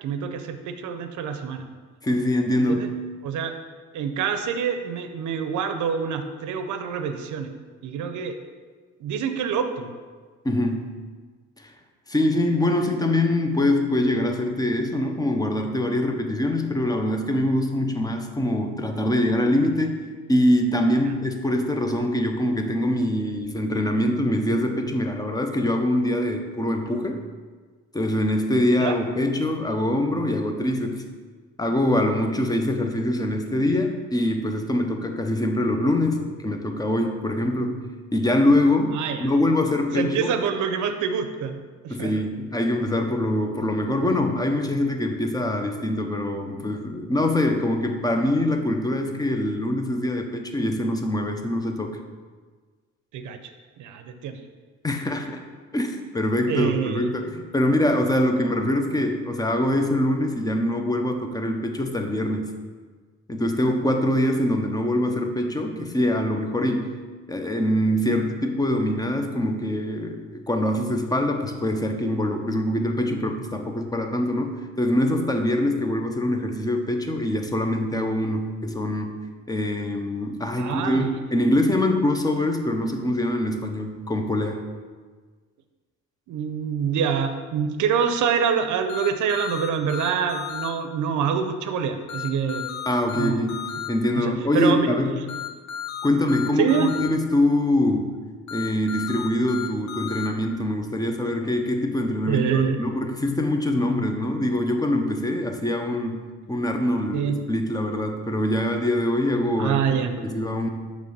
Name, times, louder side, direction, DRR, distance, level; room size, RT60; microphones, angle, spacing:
voice 1, 0.0-1.7 2.7-2.9 3.2-3.5 3.9-7.5 7.8-8.4 9.0-9.9 28.8-29.0 38.9-39.2 39.9-41.5 41.8-42.1 53.1-53.4 53.8-54.4 56.5-57.1 80.6-81.1 86.3-92.7 93.1-93.5 94.2-94.9 96.6-96.9 102.3-102.8 107.1-107.4 109.6-110.1, right 7 dB, 75° right, 8 dB, 0.6 m, -26 dB
voice 2, 2.0-3.0 10.4-11.0 11.6-11.7 12.1-20.0 20.3-27.2 27.9-31.1 31.6-40.3 41.9-52.0 54.8-55.4 55.7-62.5 63.3-67.0 67.3-79.2 79.5-84.6 92.9-93.6 93.9-95.3 96.0-98.2 98.5-109.8 110.2-110.7, left 1 dB, 15° left, 4 dB, 0.7 m, -24 dB
sound 1, 88.9-90.7 92.1-93.9 95.3-97.1 98.5-100.3, left 9 dB, 75° left, 0.8 m, -33 dB
6.5 x 3.2 x 5.4 m, 1.5 s
cardioid pair, 90°, 30 cm